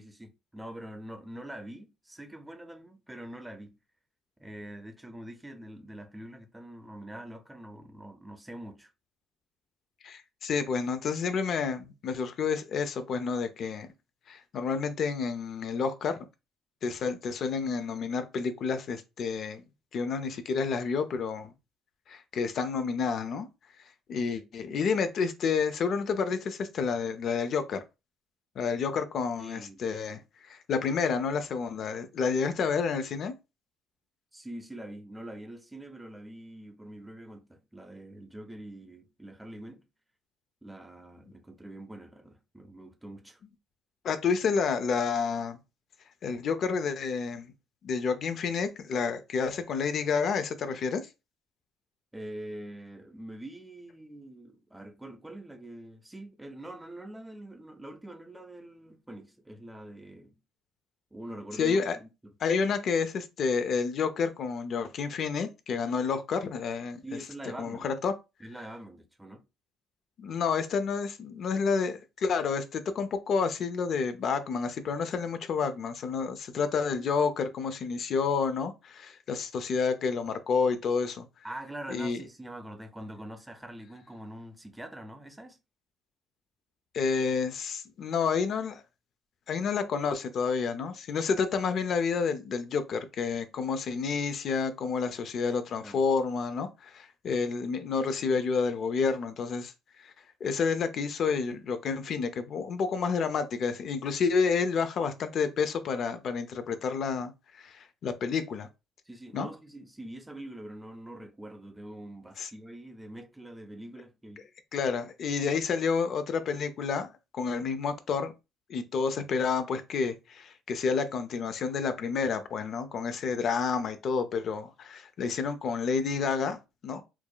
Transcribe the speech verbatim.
sí, sí. No, pero no, no la vi. Sé que es buena también, pero no la vi. Eh, de hecho, como dije, de, de las películas que están nominadas al Oscar no, no, no sé mucho. Sí, pues, ¿no? Entonces siempre me, me surgió es- eso, pues, ¿no? De que normalmente en, en el Oscar te, sal- te suelen eh, nominar películas este, que uno ni siquiera las vio, pero que están nominadas, ¿no? Y, y, y dime, tú, este, seguro no te perdiste esta, la, de, la del Joker, la del Joker con Y este, la primera, no la segunda. ¿La llegaste a ver en el cine? sí, sí la vi. No la vi en el cine, pero la vi por mi propia cuenta. La del Joker y, y la Harley Quinn. La, la encontré bien buena, la verdad. Me, me gustó mucho. Ah, ¿tuviste la, la, el Joker de, de Joaquín Phoenix, la que hace con Lady Gaga, ¿a esa te refieres? Eh, me vi. A ver, ¿cuál, cuál es la que.? Sí, el, no, no, no es la del. No, la última no es la del Phoenix, es la de. Uh, no recuerdo Sí, el hay, nombre. hay una que es este el Joker con Joaquín Phoenix, que ganó el Oscar, eh, Sí, esa es la de este, como mejor Batman. actor. Es la de Batman, de hecho, ¿no? No, esta no es, no es la de. Claro, este toca un poco así lo de Batman, así, pero no sale mucho Batman. Solo se trata del Joker, cómo se inició, ¿no? La sociedad que lo marcó y todo eso. Ah, claro, no, sí, Y sí, ya me acordé. Cuando conoce a Harley Quinn como en un psiquiatra, ¿no? ¿Esa es? es, no, ahí no, ahí no la conoce todavía, ¿no? Sino se trata más bien la vida del, del Joker, que cómo se inicia, cómo la sociedad lo Claro. transforma, ¿no? Él mi- no recibe ayuda del gobierno, entonces esa es la que hizo el Joaquin Phoenix, que fue un poco más dramática. es- Inclusive él baja bastante de peso para, para interpretar la, la película, Sí, sí, no, ¿no? sí, sí, sí, vi esa película, pero no, no recuerdo. Tengo un vacío ahí de mezcla de películas que vi. Claro, y de ahí salió otra película con el mismo actor y todos esperaban pues que, que sea la continuación de la primera, pues, ¿no? Con ese drama y todo, pero la hicieron con Lady Gaga, ¿no?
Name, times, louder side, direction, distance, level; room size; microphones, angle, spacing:
voice 1, 0.0-3.8 4.4-8.9 29.4-29.8 34.3-39.8 40.6-43.4 52.1-60.4 61.1-62.3 67.0-67.9 68.4-69.4 81.4-85.6 95.8-96.0 109.1-114.5, right 1 dB, 10° right, 0.6 m, -44 dB
voice 2, 10.0-13.9 14.3-16.3 16.8-19.6 19.9-21.5 22.1-23.5 24.1-27.8 28.6-33.3 44.0-45.6 46.2-47.5 47.8-51.0 61.6-62.0 62.4-67.0 67.6-68.1 70.2-81.3 81.9-82.2 86.9-88.8 89.5-99.7 100.0-100.1 100.4-108.7 109.3-109.5 112.4-112.5 114.7-117.1 117.3-118.3 118.7-126.6 126.8-127.0, left 5 dB, 55° left, 0.5 m, -29 dB
4.6 x 2.3 x 2.3 m
cardioid pair, 110°, 0 cm